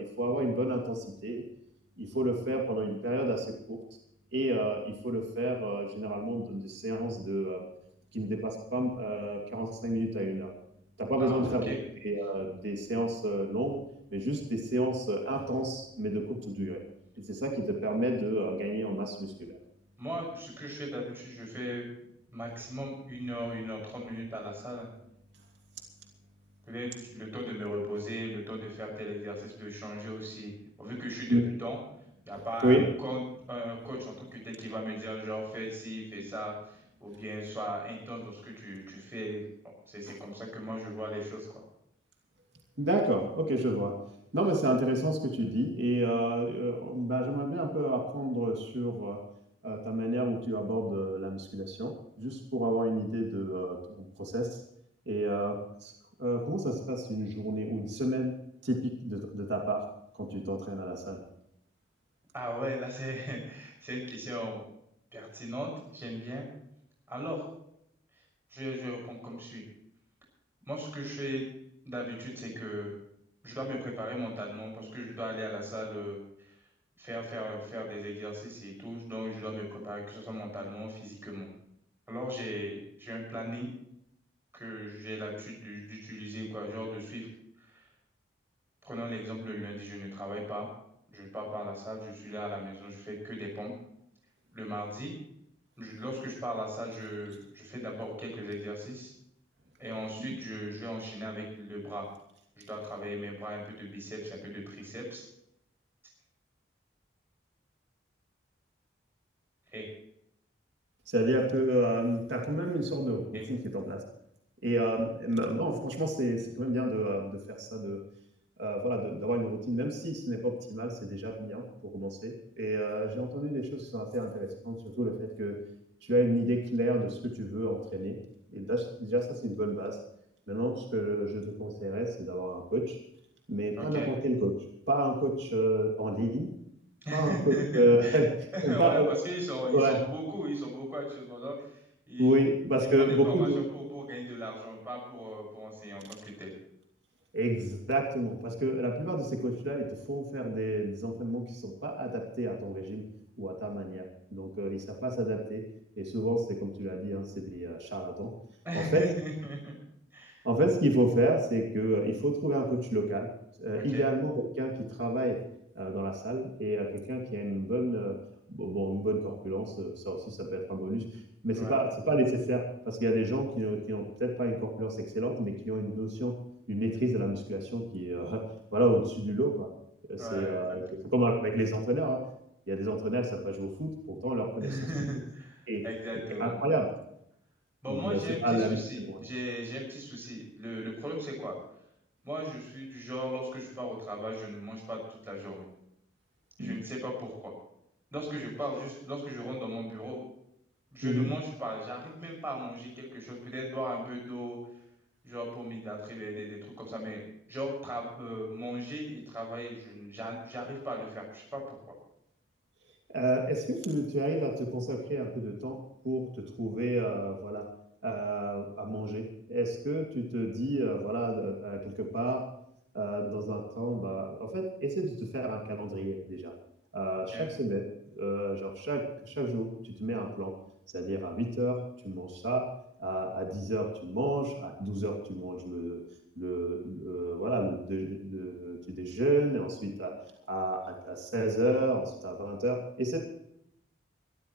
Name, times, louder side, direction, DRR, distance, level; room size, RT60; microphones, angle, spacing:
voice 1, 0.0-1.4 2.0-3.8 4.3-7.7 8.1-10.5 11.0-13.8 14.1-16.8 17.2-19.6 31.3-31.4 32.6-32.9 40.1-40.2 42.8-44.0 44.3-49.2 49.6-51.9 52.2-54.6 55.1-55.9 56.2-58.3 58.6-59.8 60.2-61.2 111.1-114.0 114.6-118.0 118.6-121.6 121.9-125.5 126.0-128.2 128.5-130.0 130.5-133.0 133.5-134.5 134.9-136.5 137.1-138.3 138.6-139.2 139.7-140.0 142.2-143.6 147.3-153.0 153.4-154.0 154.3-155.6 156.0-158.3 158.7-159.0 160.4-163.3 163.6-165.4 165.7-168.2 168.5-176.3 176.7-178.4 178.7-179.7 180.1-180.8 181.1-182.2 182.7-184.8 185.7-185.8 186.4-186.9 187.9-189.2 196.6-196.8 201.0-201.3 213.1-215.8 216.0-216.3 216.6-217.6 218.0-222.4 222.9-226.5 226.9-227.8 228.1-230.5 230.9-231.8 232.0-232.6 233.0-236.0 236.4-240.1 240.5-243.2, right 1 dB, 65° right, 0 dB, 2.7 m, -30 dB
voice 2, 11.2-11.8 20.0-21.9 22.3-24.9 26.7-30.5 30.8-31.8 32.3-33.2 33.5-41.6 62.3-64.6 65.1-66.5 67.1-67.4 68.5-69.6 70.7-71.5 71.8-72.9 73.4-76.5 77.0-81.5 82.1-83.7 84.5-87.3 87.7-87.8 88.8-90.7 91.1-93.7 94.5-95.1 95.8-99.1 99.8-102.1 102.6-105.3 109.7-109.9 113.3-113.5 133.8-134.1 137.0-138.2 138.5-142.3 142.8-146.5 158.6-159.8 160.1-160.5 163.7-164.0 171.5-171.8 180.2-180.8 184.6-186.5 187.8-191.5 192.2-195.7 196.6-197.5 198.1-200.2 200.9-204.6 205.2-211.8 227.3-227.5, equal, 10° right, -1 dB, 6.5 m, -38 dB
24.5 x 13.0 x 3.2 m, 0.73 s
head